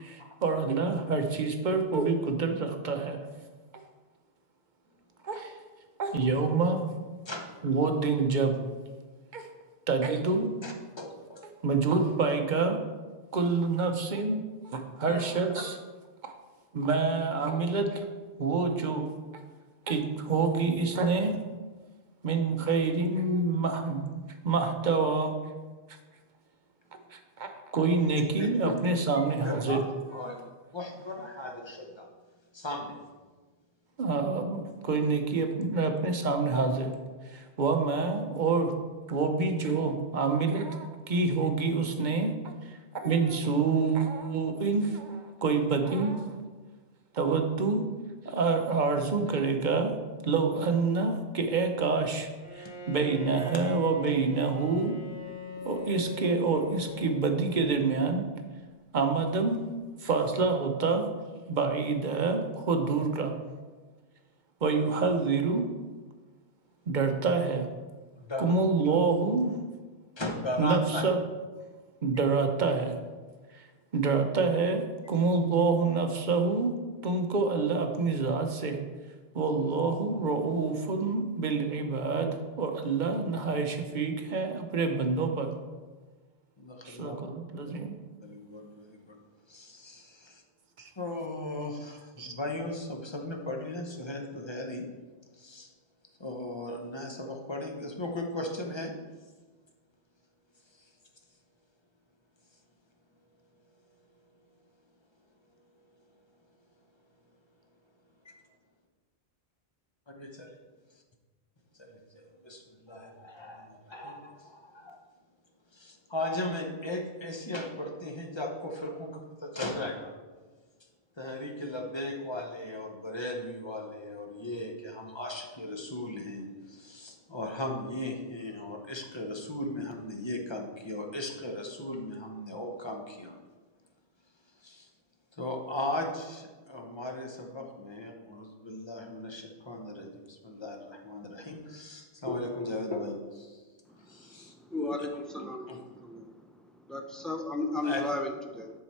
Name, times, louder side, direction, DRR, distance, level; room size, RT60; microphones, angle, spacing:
voice 1, 0.0-3.2 5.2-5.5 6.0-6.8 7.6-8.6 9.3-9.5 9.9-10.5 11.6-12.8 13.3-15.7 16.2-16.3 16.7-18.1 18.4-19.1 19.3-19.4 19.9-21.4 22.2-24.0 24.4-25.3 27.1-29.8 34.0-37.0 37.2-38.7 39.1-46.4 47.1-47.8 48.2-49.9 50.2-54.9 55.6-58.3 58.9-59.6 60.0-61.1 61.5-63.3 64.6-65.6 66.9-67.7 68.4-69.5 70.6-71.2 72.0-73.0 73.5-73.7 73.9-76.7 77.0-78.8 79.3-85.5 86.8-87.9 90.8-90.9 92.2-92.3, right 4 dB, 50° right, 5 dB, 0.8 m, -27 dB
voice 2, 10.6-11.4 15.1-15.3 15.5-15.6 28.1-28.5 29.4-29.9 30.1-32.1 32.5-33.0 68.2-68.5 70.2-71.1 86.6-87.2 87.5-87.7 88.2-89.2 89.5-90.4 91.0-94.9 95.3-95.7 96.2-99.0 100.7-100.9 110.1-110.6 111.8-115.0 115.7-120.1 121.2-133.4 134.6-134.9 135.3-143.6 144.0-144.5 145.7-145.8 147.8-148.0, left 1 dB, 25° left, 2 dB, 0.8 m, -37 dB
Bowed string instrument, 52.4-57.8, left 3 dB, 60° left, 2.6 m, -42 dB
voice 3, 144.7-146.5 146.9-148.7, left 2 dB, ahead, 2 dB, 0.3 m, -34 dB
7.6 x 5.7 x 4.2 m, 1.3 s
omnidirectional pair, 1.1 m